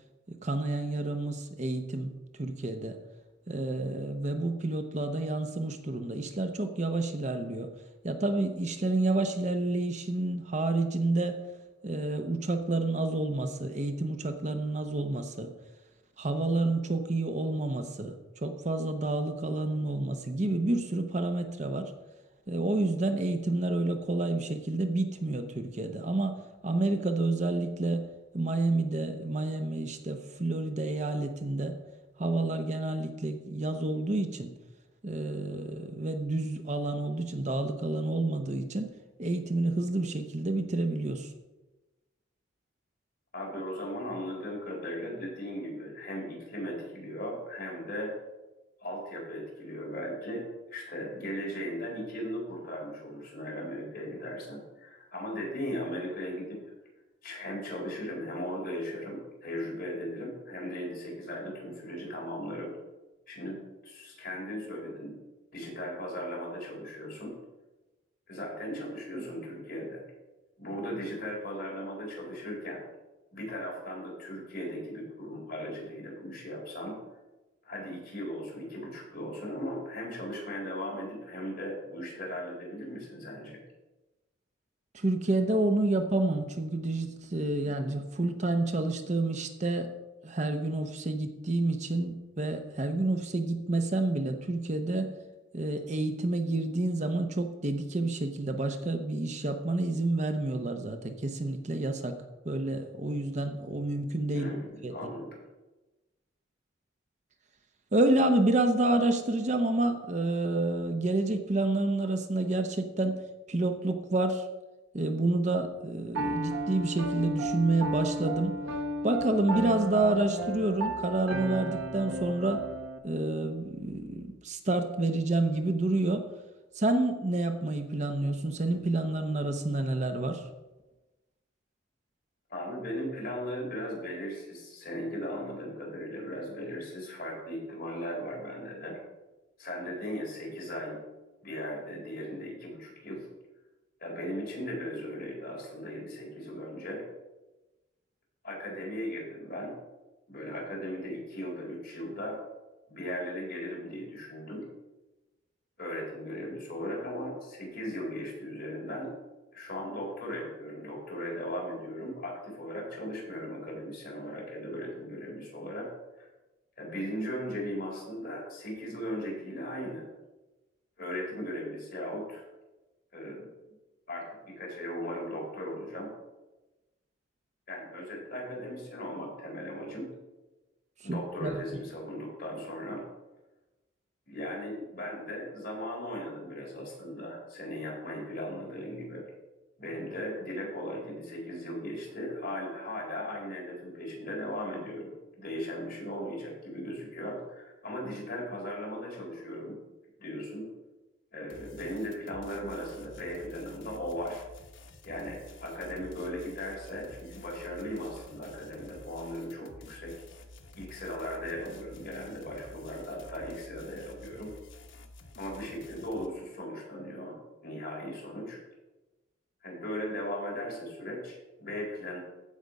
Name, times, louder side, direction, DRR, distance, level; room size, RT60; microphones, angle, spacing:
voice 1, 0.3-2.1 2.4-3.0 3.5-7.7 8.0-11.4 11.8-15.5 16.2-18.1 18.4-21.9 22.5-28.1 28.3-31.8 32.2-34.5 35.0-38.9 39.2-41.3 84.9-89.9 90.2-95.1 95.5-102.2 102.4-104.5 104.8-105.1 107.9-113.2 113.5-114.5 114.9-118.6 119.0-122.6 123.0-126.3 126.7-130.4 181.0-181.6, right 2 dB, 35° right, 7 dB, 0.7 m, -29 dB
voice 2, 43.3-48.1 48.8-50.4 50.7-56.6 57.2-62.7 63.3-65.2 65.5-67.4 68.3-70.0 70.6-72.8 73.3-77.0 77.6-83.6 104.3-105.4 132.5-139.0 139.6-141.0 141.4-143.3 144.0-147.0 148.4-149.7 150.3-152.4 152.9-154.6 155.8-159.2 159.5-165.9 166.2-166.3 166.8-170.1 171.0-172.4 173.1-173.5 174.1-176.1 177.7-180.1 181.0-183.0 184.3-189.2 189.8-195.1 195.4-199.8 200.2-200.7 201.3-204.4 205.0-210.1 210.7-214.5 215.4-218.6 219.6-222.2, equal, 45° left, -3 dB, 4.2 m, -37 dB
Piano, 116.1-123.0, right 1 dB, 85° right, 1.1 m, -33 dB
sound 1, 201.5-216.3, left 2 dB, 75° left, 1.1 m, -51 dB
15.0 x 5.0 x 5.2 m, 1.1 s
head